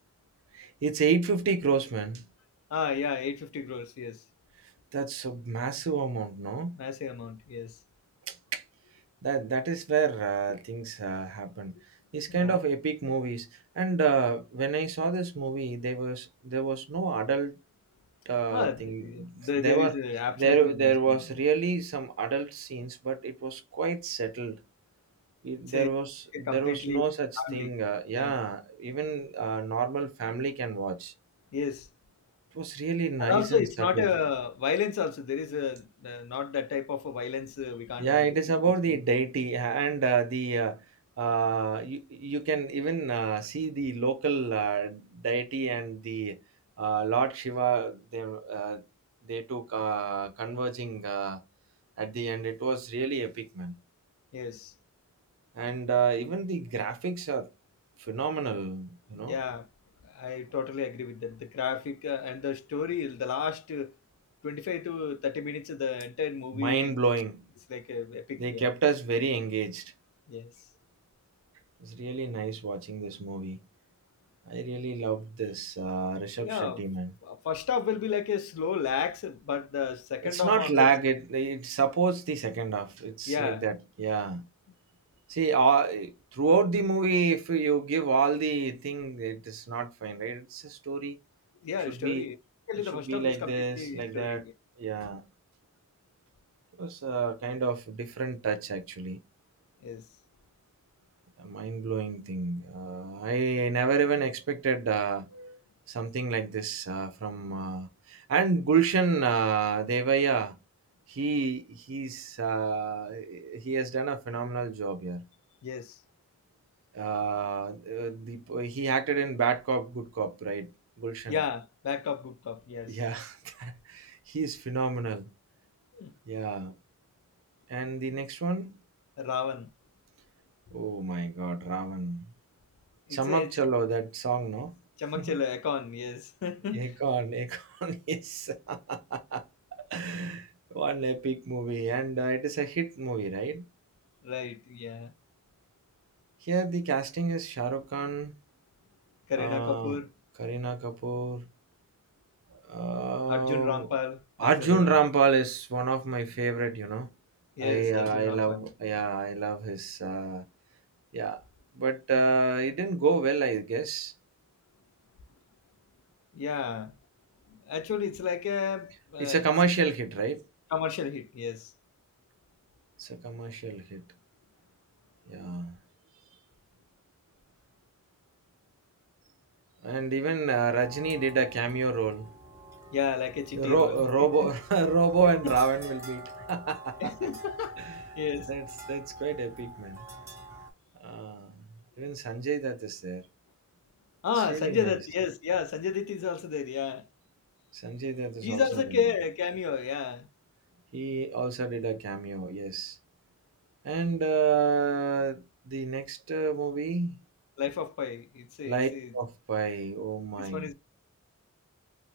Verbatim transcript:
It's eight hundred fifty crores, man. Ah, yeah, eight hundred fifty crores. Yes, That's a massive amount, no? massive amount. Yes. That that is where uh, things uh, happen. These kind Yeah. of epic movies. And uh, when I saw this movie, there was there was no adult uh, Ah, th- things. there, There there is were uh, there absolutely there there's no. was really some adult scenes, but it was quite settled. It, It's a, there was a there was completely no such family. thing. Uh, Yeah. Yeah, even uh, normal family can watch. Yes. It was really And nice also, and it's not settled. a violence. Also, there is a uh, not that type of a violence. Uh, we can't. Yeah, Uh, it is about the deity and uh, the uh, uh, you, you can even uh, see the local uh, deity and the uh, Lord Shiva. They uh, they took uh, converging uh, at the end. It was really epic, man. yes. And uh, even the graphics are phenomenal. You know. Yeah, I totally agree with that. The graphic uh, and the story, the last uh, twenty-five to thirty minutes of the entire movie, Mind blowing. it's like a epic. They Yeah. kept us very engaged. Yes. It's really nice watching this movie. I really loved this uh, Rishabh Yeah. Shetty, man. f- First half will be like a slow lax, but the second It's half not onwards, lag. It it supports the second half. It's like yeah, that. Yeah. See, all, throughout the movie, if you give all the thing, it is not fine, right? It's a story. yeah, Should be story. Actually, the should first be half is like this, completely like story. that. Yeah. It was a kind of different touch, actually. Yes. A mind blowing thing. Uh, I never even expected uh, something like this uh, from uh, and Gulshan uh, Devaya. He he's uh, he has done a phenomenal job here. Yes. Uh, the he acted in Bad Cop, Good Cop, right? Gulshan. Yeah. Bad cop, good cop. Yes. Yeah, he's phenomenal. Yeah, and the next one, Ravan. oh my God, Ravan. It's Chamak a Chalo, that song, no? Chamak Chalo icon. Yes. Akon, Akon is one epic movie, and uh, it is a hit movie, right? Right. Yeah. Here, the casting is Shah Rukh Khan, Kareena uh, Kapoor, Kareena Kapoor, Arjun uh, Rampal as Arjun a Rampal is one of my favorite. You know, I yes, uh, Arjun I Rampal. love yeah I love his uh, yeah, but uh, it didn't go well, I guess. Yeah, actually, it's like a It's uh, a it's commercial hit, right? commercial hit. Yes, It's a commercial hit. Yeah. And even uh, Rajini did a cameo role. yeah, like a chitti Ro- role. Robo, Robo and Ravan will meet. Yes, that's that's quite epic, man. Uh, even Sanjay Dutt is there. It's ah, really Sanjay Dutt. nice. Yes, yeah, Sanjay Dutt is also there. Yeah, Sanjay Dutt is he's also also there. ca- cameo. Yeah, He also did a cameo, yes. And uh, the next uh, movie, Life of Pi. It's a, it's Life a, of Pi. Oh this one my! is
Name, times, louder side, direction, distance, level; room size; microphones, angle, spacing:
voice 1, 0.5-2.3 4.9-6.8 8.3-8.6 9.2-11.7 12.1-13.5 13.8-17.5 18.3-19.3 19.6-19.9 20.4-24.6 25.4-31.1 32.5-34.1 38.0-40.8 41.2-46.4 46.8-48.8 49.3-51.4 52.0-53.7 55.6-57.5 58.1-59.4 66.5-67.5 68.4-69.9 71.8-73.6 74.5-77.1 80.2-84.4 85.3-91.2 91.9-92.3 93.1-94.4 94.8-95.2 96.8-99.2 101.4-105.6 105.9-110.5 111.1-115.2 116.9-120.7 121.0-121.4 122.9-125.3 126.3-126.7 127.7-128.7 130.7-132.2 133.1-134.7 135.2-135.4 136.7-139.4 139.9-140.5 140.7-143.6 146.4-148.3 149.4-150.0 150.4-151.4 152.7-153.9 154.4-157.1 157.6-160.4 161.1-161.4 161.8-164.1 169.2-170.4 173.0-174.0 175.3-175.7 179.8-182.3 183.5-186.2 186.5-187.1 187.8-188.0 188.5-190.0 191.0-191.6 192.0-193.2 194.5-195.0 197.7-199.0 200.9-203.0 203.8-205.4 205.7-207.2 208.6-210.7, right 5 dB, 65° right, 0.4 m, -29 dB
voice 2, 2.7-4.2 6.8-7.7 12.3-12.6 18.5-20.9 21.3-21.4 25.7-25.9 26.3-27.0 27.4-27.7 28.1-28.3 31.5-31.9 33.2-38.2 54.3-54.7 59.1-59.7 60.0-63.9 64.4-66.9 67.7-68.7 70.3-70.5 76.4-76.8 77.2-80.9 83.3-83.7 91.6-92.4 92.7-94.5 99.8-100.0 115.6-116.0 121.3-122.9 125.9-126.1 129.2-129.7 133.1-133.5 135.0-137.0 144.2-145.1 149.3-150.1 153.3-154.9 157.6-158.7 166.3-166.9 167.5-169.4 170.7-171.7 182.9-184.5 185.4-185.5 187.0-187.7 188.2-188.5 194.2-197.0 198.4-200.3 207.6-209.1 210.4-210.7, left 7 dB, 75° left, 0.3 m, -32 dB
sound 1, 180.8-190.7, right 1 dB, 15° right, 0.5 m, -45 dB
3.0 x 2.3 x 2.7 m
head